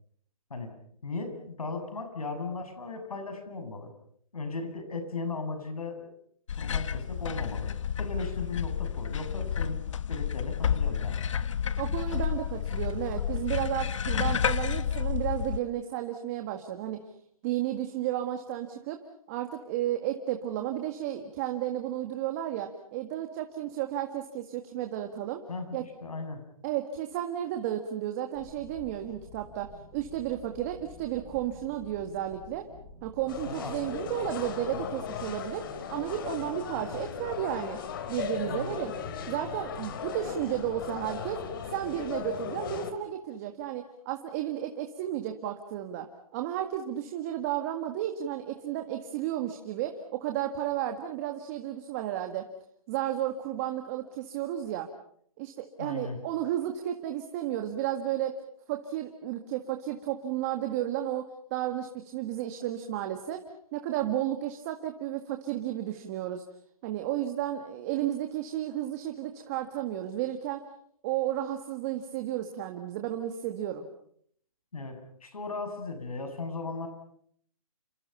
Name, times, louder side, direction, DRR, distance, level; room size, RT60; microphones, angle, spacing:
voice 1, 1.0-3.9 4.3-6.1 6.6-7.7 8.0-9.8 10.1-11.2 25.5-26.4 33.4-33.9 38.4-38.7 39.8-40.0 55.8-56.2 74.7-76.9, left 3 dB, 85° left, 7 dB, 7.7 m, -37 dB
sound 1, 6.5-15.6, left 8 dB, 60° left, 1.1 m, -30 dB
voice 2, 11.8-17.0 17.4-19.0 19.3-25.4 25.7-25.9 26.6-32.7 33.0-37.8 38.1-38.9 39.3-41.4 41.7-46.1 46.3-52.5 52.9-54.9 55.4-58.4 58.7-63.4 63.7-66.4 66.8-70.6 71.0-73.8, right 12 dB, 25° right, 5 dB, 1.8 m, -33 dB
sound 2, 28.3-42.2, left 1 dB, 10° left, 4.3 m, -51 dB
sound 3, 33.3-42.9, left 7 dB, 35° left, 2.9 m, -37 dB
29.0 x 27.5 x 5.7 m, 0.65 s
hypercardioid pair, 160°, 18 cm